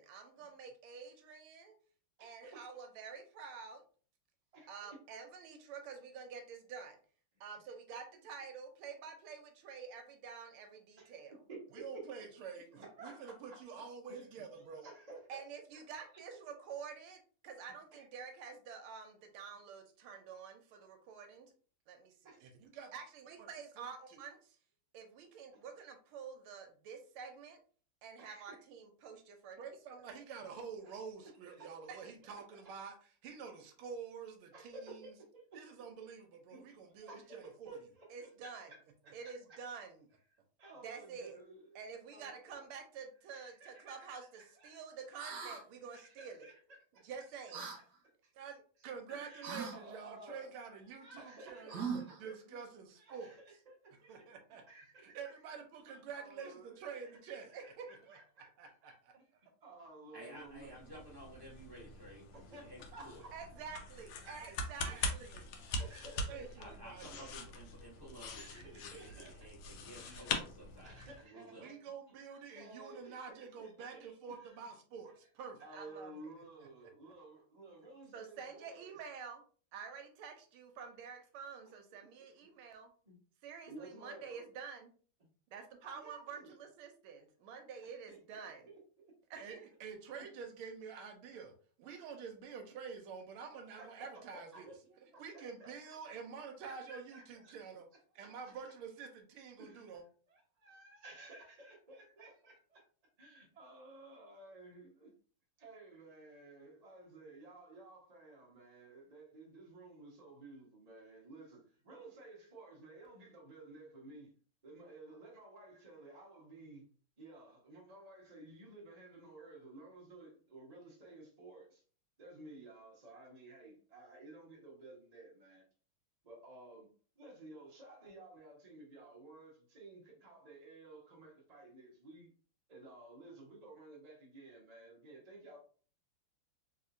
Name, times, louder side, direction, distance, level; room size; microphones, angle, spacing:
voice 1, 0.0-1.7 2.2-3.8 4.7-7.0 7.4-11.4 11.7-14.9 15.3-21.5 21.9-24.6 24.9-27.6 28.0-32.9 33.2-35.1 35.5-37.7 38.1-38.7 39.1-40.1 40.8-41.4 41.7-46.4 47.0-47.7 48.3-51.9 52.2-53.4 54.1-54.6 55.0-58.2 58.6-58.9 63.3-65.6 66.3-67.4 69.2-69.4 69.8-69.9 71.6-76.1 78.1-79.4 79.7-82.9 83.4-84.9 85.5-88.7 89.3-91.5 91.8-94.7 95.2-97.8 98.1-100.0, right 6 dB, 80° right, 1.5 m, -48 dB
voice 2, 2.2-2.6 4.5-4.7 11.0-12.0 12.7-13.8 14.1-15.3 16.0-16.4 17.9-18.1 22.2-22.4 28.2-28.6 30.8-30.9 31.5-31.7 32.3-32.7 34.5-35.6 36.5-39.6 40.6-41.8 42.1-42.6 43.3-44.8 45.9-47.4 48.2-52.6 52.9-54.2 54.7-55.6 55.9-60.8 62.3-63.3 64.2-64.5 64.8-66.8 67.0-67.1 68.3-69.3 70.0-70.4 70.8-71.8 72.3-74.6 75.1-75.2 75.6-79.0 83.0-83.2 83.6-84.4 85.8-86.6 88.1-88.8 89.1-89.2 90.2-90.3 93.5-94.8 95.1-96.2 96.6-97.5 98.2-98.6 99.6-100.0 100.3-102.8 103.2-105.1 105.6-114.4 114.6-116.9 117.2-121.8 122.2-125.6 126.2-126.9 127.2-132.3 132.7-135.6, right 2 dB, 35° right, 0.6 m, -55 dB
sound 1, 45.2-45.6 47.5-47.8 49.4-49.8 51.7-52.2, right 6 dB, 60° right, 1.2 m, -40 dB
voice 3, 60.1-63.2 66.6-71.7, equal, 15° left, 1.1 m, -54 dB
sound 2, 60.4-71.2, left 3 dB, 80° left, 1.5 m, -43 dB
3.7 x 2.8 x 2.5 m
omnidirectional pair, 2.4 m